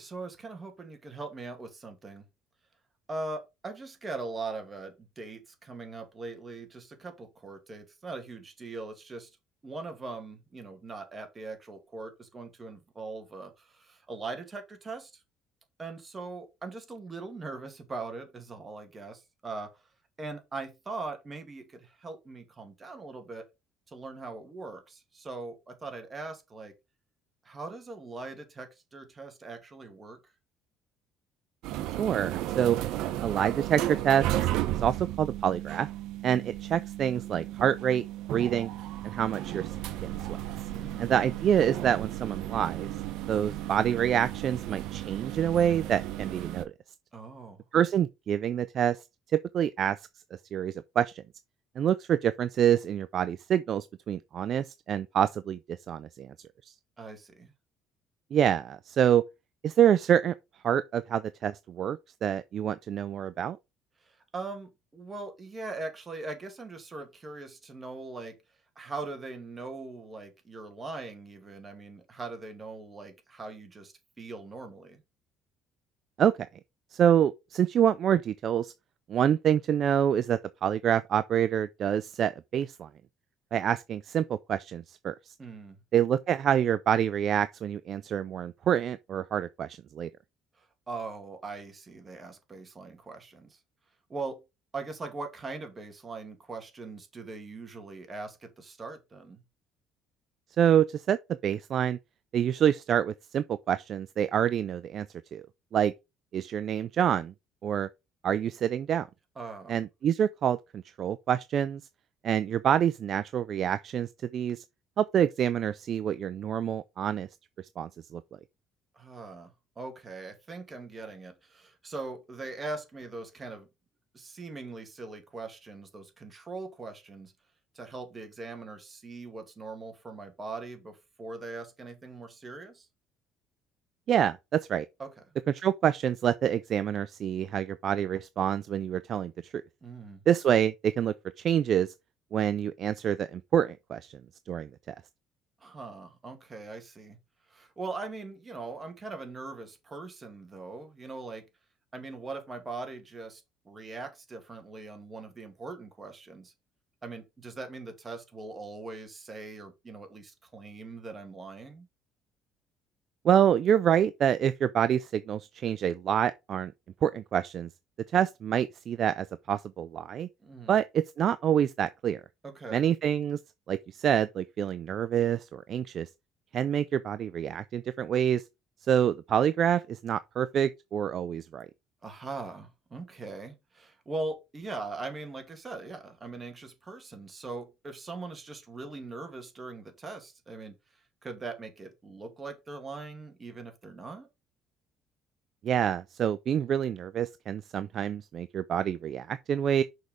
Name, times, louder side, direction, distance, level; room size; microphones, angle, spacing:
voice 1, 0.0-2.3 3.1-9.3 9.6-15.1 15.8-19.7 20.2-23.5 23.9-26.7 27.4-30.2 36.3-36.5 40.7-41.1 47.1-47.6 57.0-57.5 64.0-68.4 68.8-75.0 85.4-85.8 90.6-93.6 94.1-94.4 94.7-99.4 109.4-109.8 118.9-123.7 124.1-127.3 127.7-132.9 135.0-135.1 139.8-140.3 145.6-147.2 147.5-151.5 151.9-156.5 157.0-161.9 170.4-170.8 172.4-172.8 182.0-190.7 191.2-194.3, right 3 dB, 25° right, 2.2 m, -41 dB
sound 1, 31.6-46.7, right 14 dB, 80° right, 0.9 m, -34 dB
voice 2, 32.0-32.8 33.2-34.5 34.8-35.9 36.2-38.7 39.0-39.8 40.0-40.4 41.0-42.9 43.3-46.7 47.7-49.0 49.3-50.0 50.5-51.2 51.8-55.6 55.9-56.3 58.3-59.2 59.6-60.3 60.6-63.6 76.2-76.3 76.9-78.7 79.1-82.9 83.5-85.3 85.9-90.1 100.6-102.0 102.3-105.1 105.3-105.4 105.7-105.9 106.3-107.3 107.6-107.9 108.2-109.1 109.7-111.8 112.2-114.6 115.0-117.3 117.8-118.2 134.1-134.9 135.5-139.6 140.3-141.9 142.3-144.1 144.5-145.0 163.2-166.7 167.0-167.7 168.1-170.3 170.7-172.2 172.7-173.4 173.7-176.1 176.5-178.4 178.9-181.7 195.6-199.8, right 9 dB, 50° right, 0.4 m, -27 dB
6.5 x 4.8 x 5.1 m
cardioid pair, 125°, 0 cm